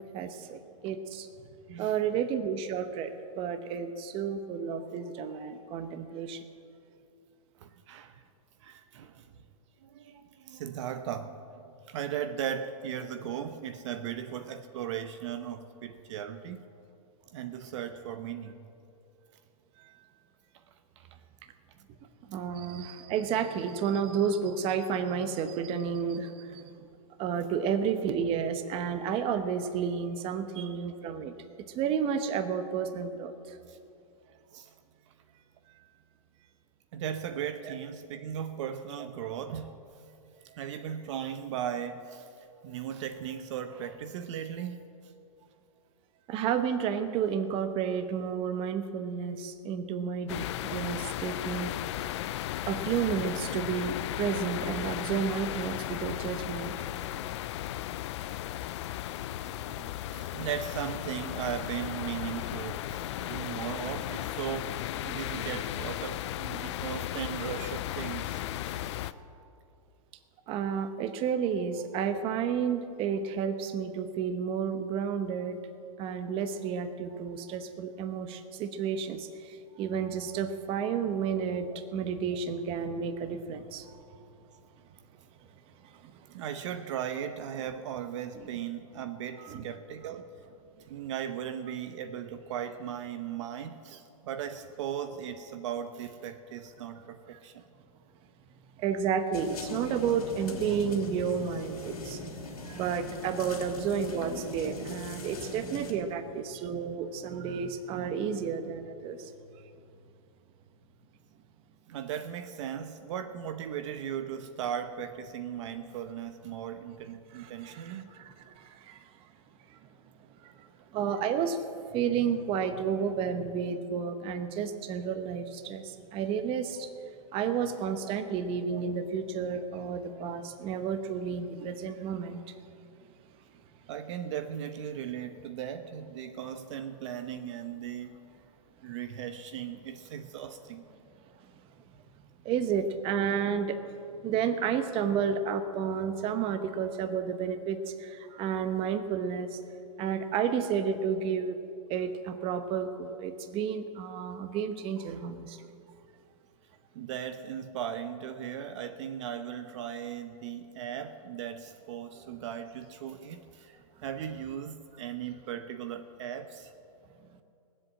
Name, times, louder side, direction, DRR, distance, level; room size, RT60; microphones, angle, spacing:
voice 1, 0.1-1.3 1.8-6.4 19.8-19.9 22.3-26.9 27.2-33.6 37.6-37.8 40.5-40.6 46.3-51.8 52.7-56.8 70.5-75.6 76.0-84.0 85.8-86.4 88.3-88.6 89.4-89.6 98.8-102.2 102.6-109.3 117.3-119.1 119.7-119.8 120.4-126.9 127.3-132.5 142.4-143.9 144.2-149.6 150.0-151.6 151.9-155.6 167.3-167.4, right 7 dB, 30° right, 9 dB, 1.0 m, -31 dB
voice 2, 7.6-8.2 8.6-9.3 9.8-16.6 17.3-18.5 20.5-20.6 21.0-21.1 33.7-33.8 34.5-34.7 36.9-39.8 40.6-44.9 59.2-64.7 65.0-69.1 81.7-81.8 86.3-90.3 90.9-97.6 111.9-118.1 133.9-138.2 138.8-140.8 156.9-166.7, right 9 dB, 55° right, 8 dB, 0.8 m, -37 dB
sound 1, 50.3-69.1, left 13 dB, 50° left, 0.5 m, -35 dB
sound 2, 99.3-105.9, left 2 dB, 85° left, 2.9 m, -41 dB
19.0 x 7.9 x 7.6 m, 2.6 s
hypercardioid pair, 135°, 19 cm